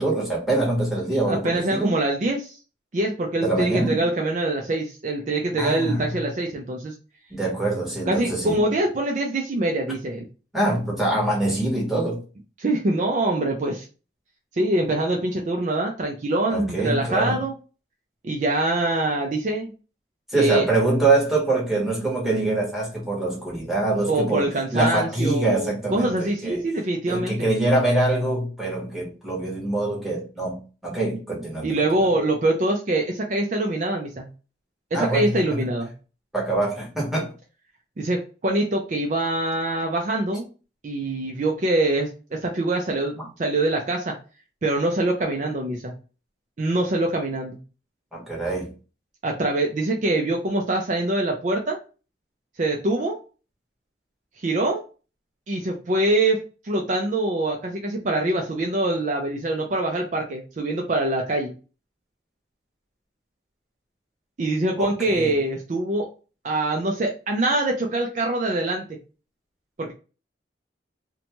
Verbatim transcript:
turno, o sea, apenas va a empezar el día. Bueno, apenas sean como las diez, diez, porque él tenía que entregar el camión a las seis, él tenía que entregar ah, el taxi a las seis, entonces... De acuerdo, sí. Casi entonces, como sí. diez, ponle diez, diez y media, dice él. Ah, pues amanecido y todo. Sí, no, hombre, pues... Sí, empezando el pinche turno, ¿verdad? Tranquilón, okay, relajado, claro. Y ya dice... Sí, o sea, pregunto esto porque no es como que dijeras, ah, es que por la oscuridad, o es que por, por el cansancio, la fatiga, exactamente. Cosas así, que, sí, sí, definitivamente. Que creyera ver algo, pero que lo vio de un modo que no. Ok, continuando. Y luego, lo peor de todo es que esa calle está iluminada, misa. Esa ah, calle bueno, está iluminada. Para acabar. Dice Juanito que iba bajando y vio que esta figura salió, salió de la casa, pero no salió caminando, misa. No salió caminando. Ah, caray. A través, dice que vio cómo estaba saliendo de la puerta, se detuvo, giró y se fue flotando casi casi para arriba, subiendo la Belisario, no para bajar el parque, subiendo para la calle. Y dice Juan okay. que estuvo a, no sé, a nada de chocar el carro de adelante. Porque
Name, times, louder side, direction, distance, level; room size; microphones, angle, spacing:
voice 1, 0.0-1.9 3.4-4.0 5.6-6.1 7.3-8.6 10.5-12.2 16.5-17.4 20.3-26.6 27.1-32.1 34.9-35.7 36.3-37.3 43.2-43.3 48.1-48.7 64.8-65.4, right 2 dB, ahead, 0.9 m, -24 dB
voice 2, 1.3-2.6 2.9-6.9 8.1-10.3 12.6-13.9 14.5-17.5 18.2-19.7 20.4-20.7 24.1-27.5 31.6-34.3 34.9-35.9 38.0-40.5 40.8-44.2 44.6-45.9 46.6-47.6 49.2-51.8 52.6-53.2 54.4-54.8 55.5-61.5 64.4-66.1 66.4-68.9 69.8-69.9, right 2 dB, 40° right, 0.4 m, -24 dB
2.7 x 2.2 x 2.9 m
head